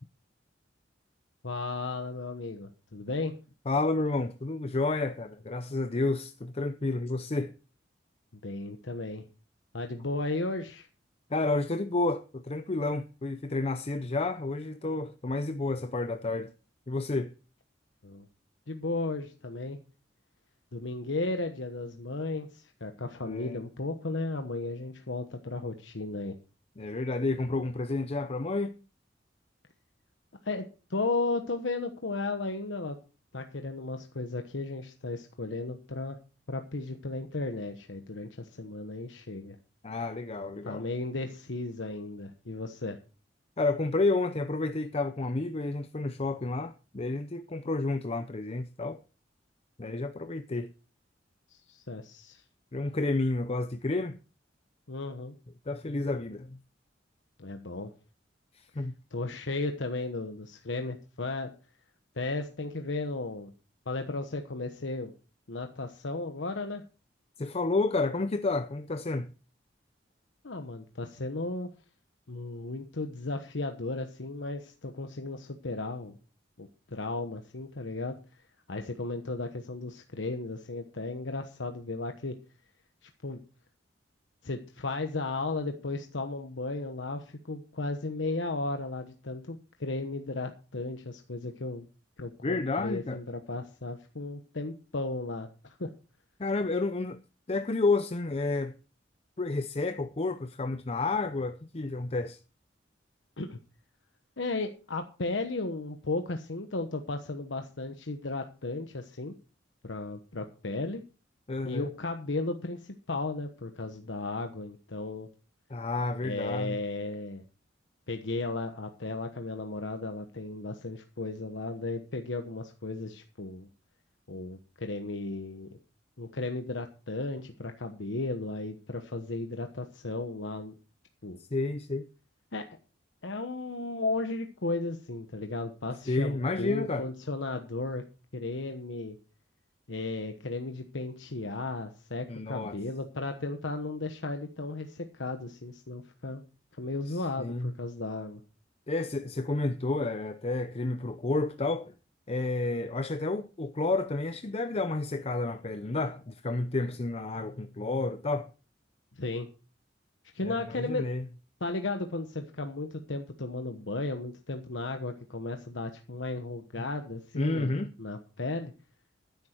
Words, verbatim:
Fala, meu amigo, tudo bem? Fala, meu irmão. Tudo jóia, cara. Graças a Deus. Tudo tranquilo. E você? Bem também. Tá de boa aí hoje? Cara, hoje tô de boa. Tô tranquilão. Fui, fui treinar cedo já. Hoje tô, tô mais de boa essa parte da tarde. E você? Hum. De boa hoje também. Domingueira, Dia das Mães, ficar com a família É, um pouco, né? Amanhã a gente volta pra rotina aí. é verdade. E aí, comprou algum presente já pra mãe? É, tô, tô vendo com ela ainda, ela tá querendo umas coisas aqui, a gente tá escolhendo pra, pra pedir pela internet. Aí durante a semana aí chega. Ah, legal, Tá legal. meio indecisa ainda. E você? Cara, eu comprei ontem. Aproveitei que tava com um amigo e a gente foi no shopping lá. Daí a gente comprou junto lá um presente e tal. Daí já aproveitei. Sucesso. Comprei um creminho. Eu gosto de creme. Uhum. Tá feliz a vida. É bom. Tô cheio também do- dos cremes. Vai- Até você tem que ver no. Falei pra você, comecei natação agora, né? Você falou, cara. Como que tá? Como que tá sendo? Ah, mano, tá sendo muito desafiador assim, mas tô conseguindo superar o, o trauma, assim, tá ligado? Aí você comentou da questão dos cremes, assim, até é engraçado ver lá que, tipo, você faz a aula, depois toma um banho lá, eu fico quase meia hora lá de tanto creme hidratante, as coisas que eu, que eu comprei Verdade, assim cara. pra passar, fico um tempão lá. Caramba, eu não, eu- até curioso, assim, é, resseca o corpo, ficar muito na água, o que que acontece? É, a pele um pouco assim, então tô passando bastante hidratante assim pra, pra pele e o Aham. cabelo principal, né, por causa da água, então Ah, verdade. é, peguei ela até lá com a minha namorada, ela tem bastante coisa lá, daí peguei algumas coisas tipo o creme, um creme hidratante para cabelo, aí para fazer hidratação lá, tipo, Sei, sei. é, é um monte de coisa assim, tá ligado? Passa Sei, imagino, shampoo, cara. condicionador, creme, é, creme de pentear, seca o Nossa. cabelo para tentar não deixar ele tão ressecado assim, senão fica, fica meio zoado por Sim. causa da água. É, você comentou, é, até creme pro corpo e tal. É, eu acho que até o, o cloro também, acho que deve dar uma ressecada na pele, não dá? De ficar muito tempo assim na água com cloro e tal. Sim. Acho que É, naquele. me- imaginei. Tá ligado quando você fica muito tempo tomando banho, muito tempo na água, que começa a dar tipo uma enrugada assim na, Uhum. na pele?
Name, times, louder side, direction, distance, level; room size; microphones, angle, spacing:
voice 1, 1.4-3.4 8.4-9.3 9.7-10.9 18.0-18.3 18.7-19.8 20.7-26.4 30.4-30.6 30.9-33.0 33.3-36.2 36.5-39.6 40.4-43.0 51.5-52.4 54.9-55.3 57.4-57.9 59.1-61.5 62.2-63.5 63.9-65.1 65.5-66.8 70.4-71.7 72.3-76.2 76.6-78.1 78.7-82.4 83.0-83.4 84.4-91.9 92.2-95.9 103.4-103.6 104.4-109.3 109.8-111.0 111.6-115.3 116.2-117.4 118.1-123.7 124.3-125.8 126.2-130.8 131.2-131.4 132.5-132.7 133.2-138.0 138.3-139.2 139.9-146.4 146.8-148.4 159.2-159.5 160.3-161.1 161.6-168.7, left 2 dB, 85° left, 1.1 m, -35 dB
voice 2, 3.7-7.5 11.3-16.5 16.9-17.3 23.2-23.6 26.8-28.8 39.8-40.8 43.6-49.0 49.8-50.7 52.7-54.2 55.7-56.6 58.5-58.9 67.4-69.3 92.4-93.2 96.4-97.2 97.5-98.7 99.4-102.4 111.5-111.9 115.7-116.8 131.5-132.1 136.1-137.0 142.3-142.8 147.1-147.7 148.9-151.9 152.3-158.5 160.4-161.3 166.8-166.9 167.4-167.9, left 3 dB, 35° left, 0.6 m, -30 dB
13.0 x 10.5 x 4.4 m
head